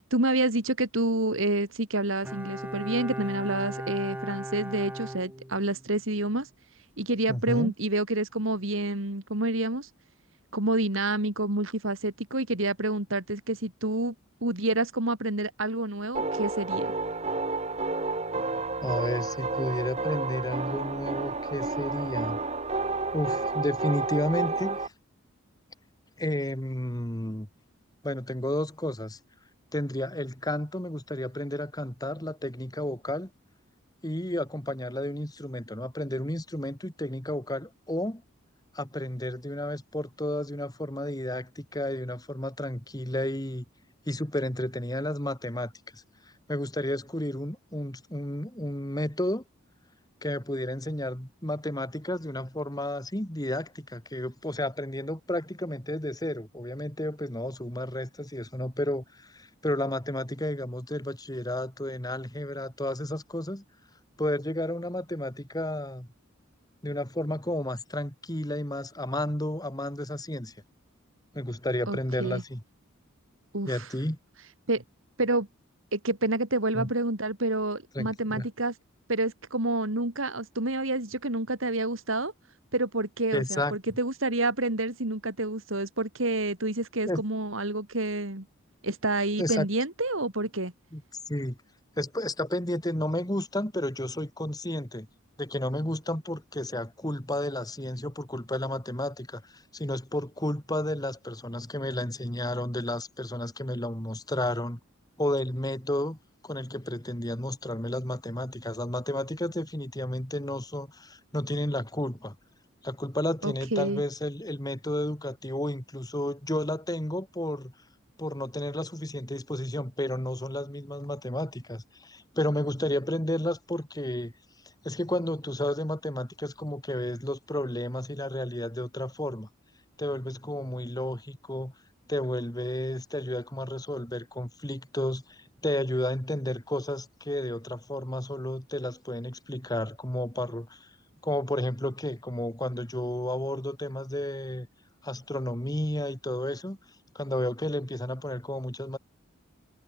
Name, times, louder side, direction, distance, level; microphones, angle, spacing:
voice 1, 0.1-6.5 7.0-9.9 10.5-14.1 14.4-16.9 71.9-72.4 73.5-73.9 74.7-74.8 75.2-75.5 75.9-78.7 79.1-82.3 82.7-88.5 88.8-90.7 113.4-114.0, right 2 dB, 70° right, 3.9 m, -28 dB
Bowed string instrument, 2.2-6.0 6.3-6.4, right 1 dB, 10° right, 7.5 m, -38 dB
voice 2, 7.3-7.7 18.8-22.4 23.1-24.9 26.2-27.5 28.0-29.2 29.7-33.3 34.0-38.2 38.7-43.6 44.1-46.0 46.5-49.4 50.2-63.6 64.2-66.1 66.8-70.5 71.3-72.6 73.6-74.2 76.7-76.9 77.9-78.5 83.3-83.7 87.1-87.2 89.4-89.7 90.9-91.6 92.0-95.1 95.4-104.8 105.2-106.2 106.4-112.4 112.8-117.7 118.2-124.3 124.8-129.5 130.0-131.7 132.1-140.9 141.2-144.7 145.0-146.8 147.1-149.0, left 1 dB, 20° left, 2.8 m, -32 dB
sound 1, 16.1-24.9, right 3 dB, 30° right, 2.7 m, -30 dB
head